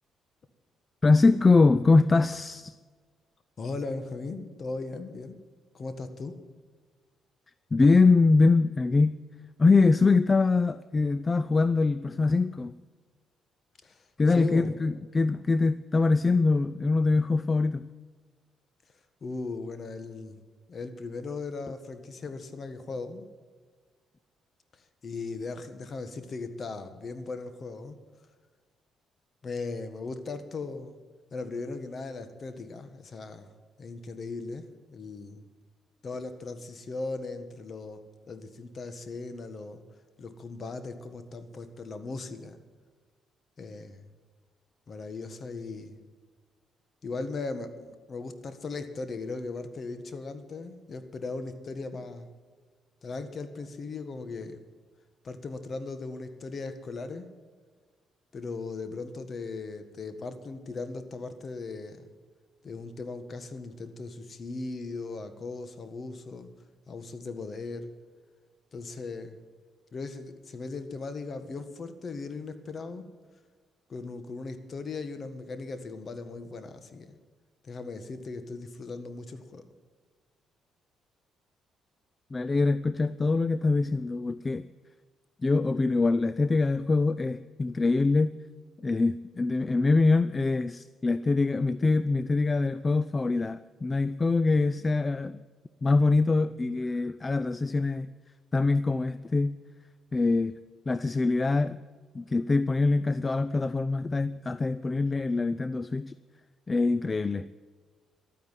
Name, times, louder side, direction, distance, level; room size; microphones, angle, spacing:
voice 1, 1.0-2.8 7.7-9.2 9.6-12.7 14.2-17.9 82.3-84.7 85.4-88.4 88.8-95.4 95.8-98.1 98.5-99.6 100.1-100.5 100.9-101.8 102.1-106.1 106.7-107.5, left 3 dB, 30° left, 0.4 m, -24 dB
voice 2, 3.6-5.4 5.7-6.4 13.8-14.0 14.3-14.7 19.2-20.4 20.7-23.3 24.7-28.0 29.4-31.0 31.3-33.5 33.8-34.7 34.9-35.5 36.0-39.8 40.2-42.6 43.6-44.0 44.9-46.0 47.0-52.3 53.0-54.6 55.2-57.3 58.3-62.1 62.6-66.5 66.9-67.9 68.7-69.4 69.9-73.1 73.9-77.2 77.6-79.7, left 3 dB, 45° left, 1.6 m, -38 dB
12.0 x 9.6 x 9.2 m
cardioid pair, 90°, 0 cm